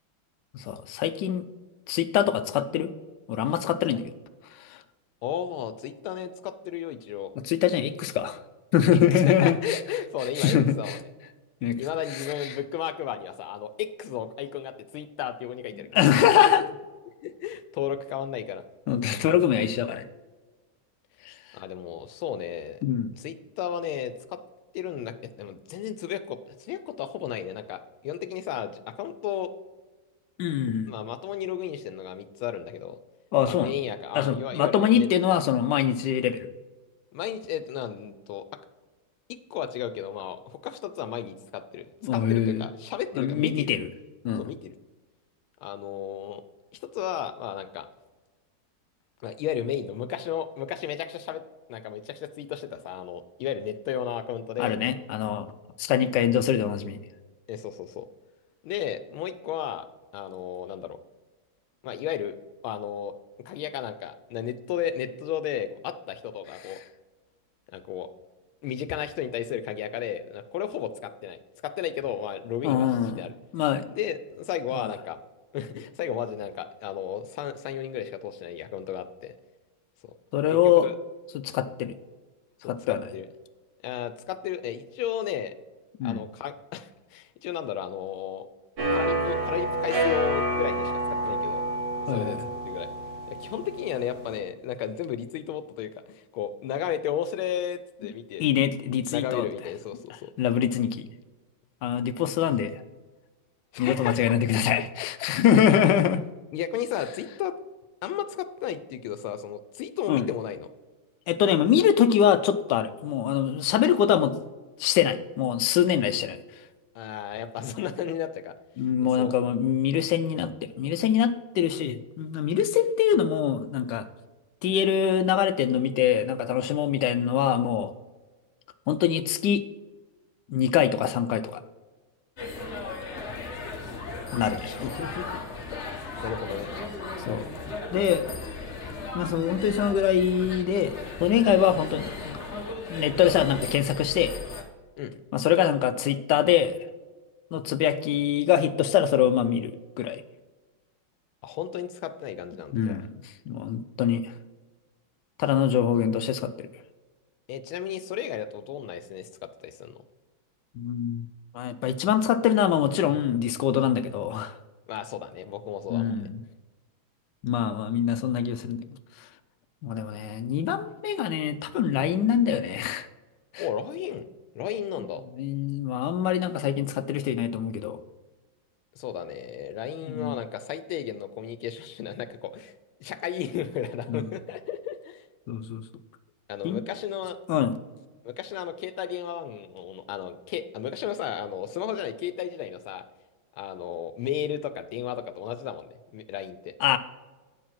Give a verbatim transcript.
さ、最近、ツイッターとか使ってる？俺あんま使ってないんだけああ、ツイッターね、使ってるよ、一ど。応。ツイッターじゃない、X か。X そうね、今 X だもんね。い X まだに自分、ブックマークバーにはさ、あの、X のアイコンがあって、ツイッターって横に書いてあるから。登録変わんないから。登録名は一緒だからね。あ、でも、そうね、うん。ツイッターはね、使ってるんだけど、でも全然つぶやくこと、つぶやくことはほぼないね。なんか、基本的にさ、アカウント、うん。まあ、まともにログインしてるのがみっつあるんだけど、あ、まあ、そうなの？メインアカ、あ、そあ、いわ、の、いわゆまともにっていうのは、るネその、毎日レベル。毎日、えっと、なんと、あ、いっこは違うけど、まあ、他ふたつは毎日使ってる。使あ、へってるというか、喋ってえ。み、るか見て見てる。る。うそう、見ん。てる。あのー一つは、まあなんか、まあ、いわゆるメインの昔の、昔めちゃくちゃ喋っ、なんかめちゃくちゃツイートしてたさ、あの、いわゆるネット用のアカウントで、あるね。あの、下に一回炎上するでおなじみ。え、そうそうそう。で、もう一個は、あのーなんだろう。まあ、いわゆる、あのー鍵垢なんか、なネットで、ネット上で会った人とか、こう、なんかこう、身近な人に対する鍵垢で、なんかこれほぼ使ってない。使ってないけど、まあ、ログうインはしてある。ん。まあ、で、最後はなんか、最後マジでなんか、あの、さん、さん、よにんぐらいしか通してないアカウントがあって、そう。それ結局、を、それ使ってる。使そう、ってはない。使ってる。あー、使ってる。え、一応ね、あの、うん。か、一応なんだろう、あの、カラリップ、カラリップ回数用ぐらいにしか使ってないけど、それで使ってるぐらい。いや基本的にはね、やっぱね、なんか全部リツイートボットというか、こう、眺めて面白いっつって見て、いいね、リツイート、眺めるみたいな、そうそうそう。ラブリツニキ。あの、リポストなんで、二度と間違えないでください。逆にさ、ツイッターあんま使ってないって言うけどさ、そのツイートも見てもうん。ないの。えっとね、まあ見るときはちょっとある。もう、あの、喋ることはもうしてない。もう数年来してない。ああ、やっぱそんな感じになっちゃうか。うんもうなんかもうそ見る線になってる。見る線になってるし、うん見る線っていうのも、なんか、ティーエル 流れてんの見て、なんか楽しもうみたいなのはもう、本当に月にかいとかさんかいとかなるね。う。なるほどね。そう。で、まあその本当にそのぐらいで、それ以外は本当にネットでさ、なんか検索して、うん。まあそれがなんかツイッターでのつぶやきがヒットしたらそれをまあ見るぐらい。あ、本当に使ってない感じなんだ、じゃあ。うん。もう本当に、ただの情報源として使ってる。え、ちなみにそれ以外だとどんな エスエヌエス 使ってたりするの？うん。まあやっぱ一番使ってるのはまあもちろんディスコードなんだけど、まあそうだね。僕もそううだもんね。ん。まあまあみんなそんな気がするんだけど。まあでもね、にばんめがね、多分 ライン なんだよね。お、ライン。ライン なんだ。うんまああんまりなんか最近使ってる人いないと思うけど。そうだね。ライン はなんうん。か最低限のコミュニケーション手段、なんかこう、社会インフラだ。うん。そうそうそう。あの、イン、昔の、うん。昔のあの、携帯電話番号の、あの、け、あ昔のさ、あの、スマホじゃない携帯時代のさ、あの、メールとか電話とかと同じだもんね。ラインって。あ、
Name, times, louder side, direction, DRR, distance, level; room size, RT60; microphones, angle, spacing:
voice 1, 0.5-1.4 1.9-2.9 3.3-4.1 7.4-8.4 8.7-9.8 10.4-11.0 11.6-11.8 15.9-16.6 18.9-20.0 21.2-21.3 22.8-23.1 30.4-30.9 33.3-33.7 34.1-36.5 42.0-42.6 43.2-43.9 44.2-44.5 54.6-55.5 55.8-57.0 72.6-73.2 73.5-73.8 80.3-80.9 81.3-81.9 82.7-83.0 86.0-86.2 92.1-92.4 98.4-99.5 100.4-101.1 101.8-102.7 103.8-106.2 110.1-110.2 111.3-114.3 114.8-116.4 118.8-124.1 124.6-127.9 128.9-129.6 130.5-131.6 134.3-134.7 137.3-137.4 137.9-138.3 139.1-140.9 141.2-142.4 142.9-144.4 145.3-146.8 147.5-150.2 152.7-153.1 153.5-154.3 155.4-156.7 160.7-161.3 161.5-164.5 165.9-166.4 167.4-168.8 169.8-173.1 173.5-173.6 175.4-178.0 180.0-180.3 184.1-184.2 185.5-185.8 186.6-186.8 187.5-187.7 196.8-197.0, left 10 dB, 75° left, 10 dB, 1.1 m, -24 dB
voice 2, 5.2-7.3 8.9-11.0 11.8-15.9 16.2-16.4 17.2-18.6 21.5-22.8 23.1-24.4 24.7-29.5 30.9-33.0 33.4-35.1 37.1-38.4 39.3-43.7 44.4-44.8 45.6-46.4 46.7-47.9 49.2-51.4 51.7-54.8 57.5-58.1 58.6-59.9 60.1-61.0 61.8-62.3 62.6-63.1 63.5-66.8 67.7-68.1 68.6-73.3 74.0-75.2 75.5-79.3 80.5-80.9 82.6-83.3 83.8-85.5 86.0-88.5 88.9-90.9 91.2-91.6 92.1-92.9 93.3-98.5 99.1-100.3 103.7-104.4 104.7-105.1 106.5-107.5 108.0-110.7 116.9-118.5 119.2-119.3 134.6-135.4 135.7-136.7 145.0-145.2 151.4-153.0 157.5-160.0 164.9-166.2 173.6-174.3 174.5-175.2 179.0-182.7 183.0-185.3 186.5-187.4 188.2-193.0 193.6-196.7, left 10 dB, 90° left, 13 dB, 1.4 m, -33 dB
sound 1, 88.8-94.4, right 1 dB, 55° right, 2.6 m, -29 dB
sound 2, 132.4-144.6, left 3 dB, 45° left, 0.9 m, -37 dB
9.1 x 4.7 x 5.8 m, 1.3 s
omnidirectional pair, 2.2 m